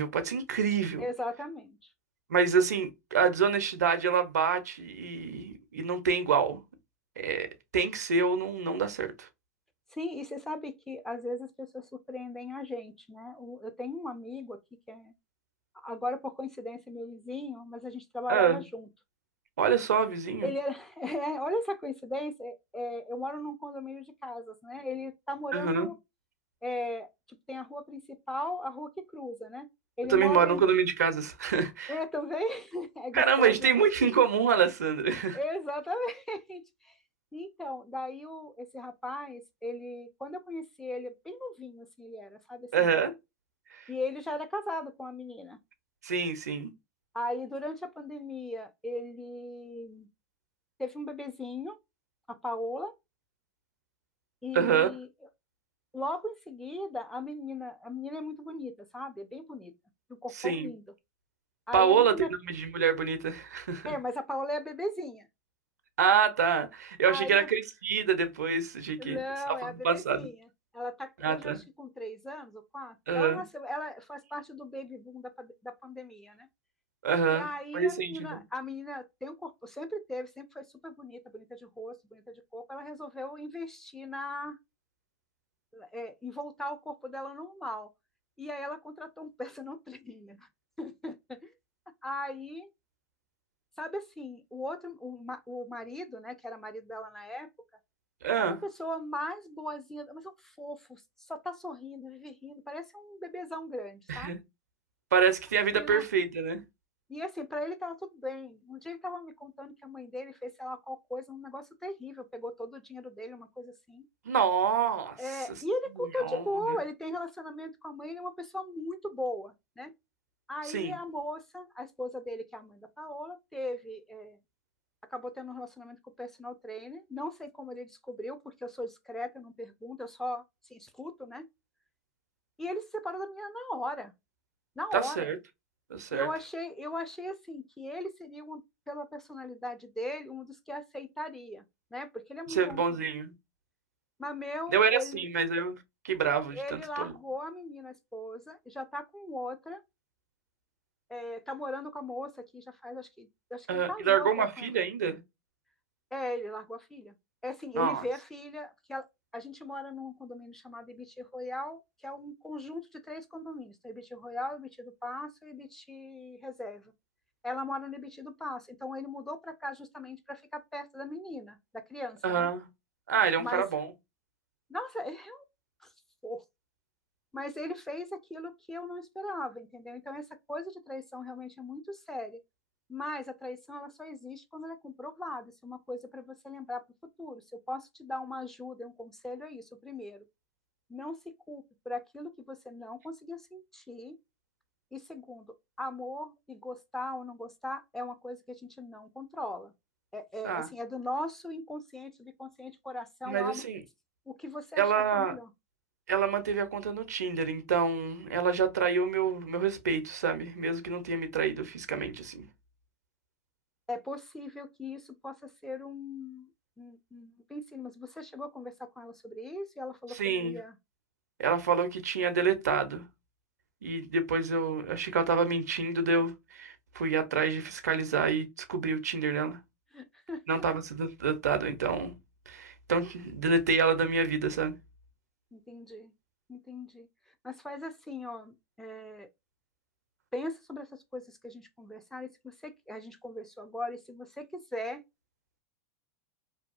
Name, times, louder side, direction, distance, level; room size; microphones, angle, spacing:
voice 1, 0.0-1.1 2.3-6.6 7.2-7.5 7.7-9.3 18.3-18.6 19.6-20.5 25.5-25.9 30.1-31.9 33.1-35.4 42.7-43.1 43.8-43.9 46.0-46.7 54.5-54.9 60.4-60.7 61.7-62.1 62.4-63.9 66.0-69.2 69.6-70.3 71.2-71.6 73.1-73.4 77.0-78.4 98.2-98.6 104.1-104.4 105.1-106.6 114.3-115.2 116.0-116.8 120.6-121.0 134.9-135.4 135.9-136.3 142.5-143.3 144.7-145.8 146.0-147.1 153.7-155.2 157.7-158.0 172.2-172.7 173.1-173.9 200.4-200.7 203.3-203.8 204.8-205.4 206.1-212.5 220.1-220.6 221.4-223.0 223.8-229.6 230.5-232.1 232.5-234.7, right 6 dB, 90° right, 0.5 m, -27 dB
voice 2, 1.0-1.8 9.9-14.6 14.9-15.1 15.8-18.9 20.4-25.9 26.6-27.1 27.5-29.7 30.0-30.7 31.9-33.8 35.3-36.9 37.3-42.9 43.9-45.6 47.1-50.1 50.8-51.8 52.3-52.9 54.4-55.1 55.9-59.7 60.2-60.8 61.7-62.3 63.8-65.3 67.1-67.5 69.0-70.3 70.7-76.5 77.3-84.6 85.7-87.9 88.4-90.5 90.8-91.5 92.0-92.7 93.8-97.5 98.4-101.0 101.3-104.3 105.7-106.0 107.1-114.1 115.2-119.9 120.5-124.4 125.1-130.4 130.7-131.5 132.6-134.1 134.8-135.3 136.1-138.6 138.9-141.6 141.9-143.0 144.2-145.2 146.5-149.8 151.1-154.7 156.1-157.1 157.4-159.0 159.3-166.9 167.4-172.5 173.4-173.6 174.7-175.4 176.2-176.4 177.3-182.4 182.9-186.8 187.2-187.4 187.7-190.2 190.9-191.2 191.5-194.2 194.9-195.5 195.8-199.7 200.1-203.6 204.3-205.5 213.9-216.5 216.8-220.8 229.9-230.4 235.5-236.1 236.5-237.1 237.4-239.3 240.3-240.9 241.1-244.5 244.7-245.0, left 1 dB, 5° left, 0.4 m, -38 dB
2.6 x 2.3 x 2.3 m
hypercardioid pair, 105°, 9 cm